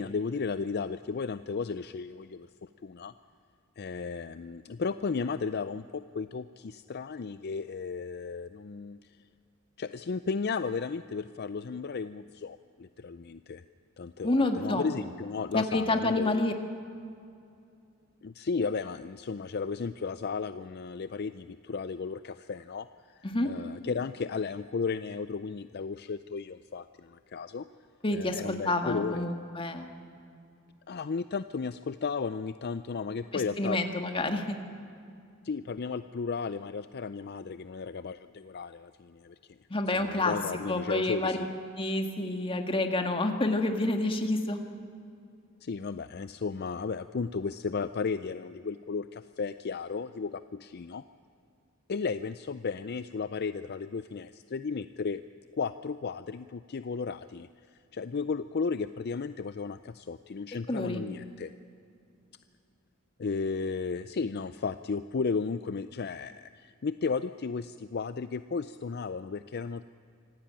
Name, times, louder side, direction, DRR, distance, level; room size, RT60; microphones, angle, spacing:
voice 1, 0.0-2.5 2.8-3.1 3.8-9.0 9.8-13.6 14.0-16.4 18.2-27.7 28.1-29.2 30.9-33.8 35.4-39.4 39.9-41.5 45.6-51.0 51.9-55.2 55.5-57.5 57.9-61.5 63.2-69.8, left 5 dB, 50° left, 12 dB, 0.5 m, -34 dB
voice 2, 14.2-14.8 15.5-16.5 23.2-23.5 28.0-29.9 33.3-34.6 39.7-40.4 40.7-41.4 41.8-44.6 60.7-61.0, left 2 dB, 25° left, 5 dB, 1.8 m, -28 dB
25.5 x 16.0 x 8.9 m, 2.5 s
head